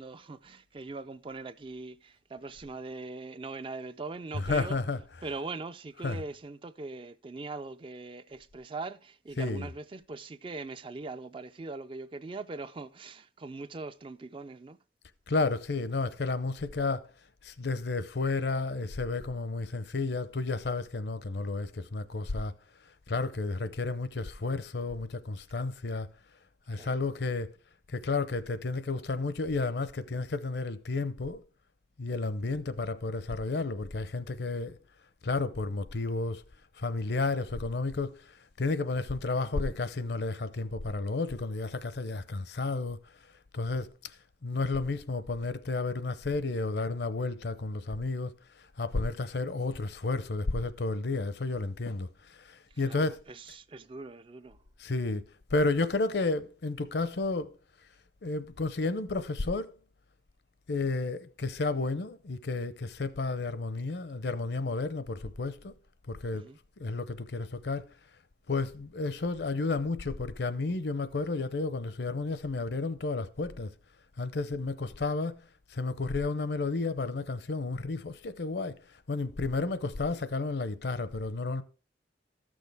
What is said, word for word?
que yo iba a componer aquí la próxima de novena de Beethoven, no creo, pero bueno, sí que siento que tenía algo que expresar y que algunas Sí, veces pues sí que me salía algo parecido a lo que yo quería, pero con muchos trompicones, ¿no? claro, sí, no, es que la música s- desde fuera eh, se ve como muy sencilla, tú ya sabes que no, que no lo es, que es una cosa, claro, que requiere mucho esfuerzo, mucha constancia, es Claro, algo que, que claro, que te tiene que gustar mucho y además que tienes que tener el tiempo y el ambiente para poder desarrollarlo, porque hay gente que, claro, por motivos familiares o económicos, tiene que ponerse un trabajo que casi no le deja tiempo para lo otro y cuando llegas a casa ya has cansado. Entonces, no es lo mismo ponerte a ver una serie o dar una vuelta con los amigos a ponerte a hacer otro esfuerzo después de todo el día. Eso yo lo entiendo. Y claro, entonces, es, es duro, es duro. sí, pero yo creo que en tu caso, eh, consiguiendo un profesor eh, que sea bueno y que, que sepa de armonía, de armonía moderna, por supuesto, porque Ujú. es lo que tú quieres tocar, pues eso ayuda mucho, porque a mí, yo me acuerdo, ya te digo, cuando estudié armonía se me abrieron todas las puertas. Antes me costaba, se me ocurría una melodía para una canción, un riff, hostia, qué guay. Bueno, y primero me costaba sacarlo en la guitarra, pero no,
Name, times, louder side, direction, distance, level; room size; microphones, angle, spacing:
voice 1, 0.0-4.8 5.2-14.8 26.7-27.0 52.7-54.6 66.3-66.6, right 3 dB, 30° right, 0.4 m, -41 dB
voice 2, 4.3-5.4 6.0-6.2 9.4-9.7 15.3-17.1 17.4-22.5 23.1-26.1 26.7-27.5 27.9-31.4 32.0-34.8 35.2-36.4 36.8-38.2 38.6-43.0 43.5-44.1 44.4-48.3 48.8-53.2 54.8-57.5 58.2-59.7 60.7-65.7 66.1-66.5 66.8-67.9 68.5-73.7 74.2-75.4 75.7-78.8 79.1-81.6, left 3 dB, 65° left, 0.6 m, -32 dB
14.0 x 6.3 x 3.4 m
head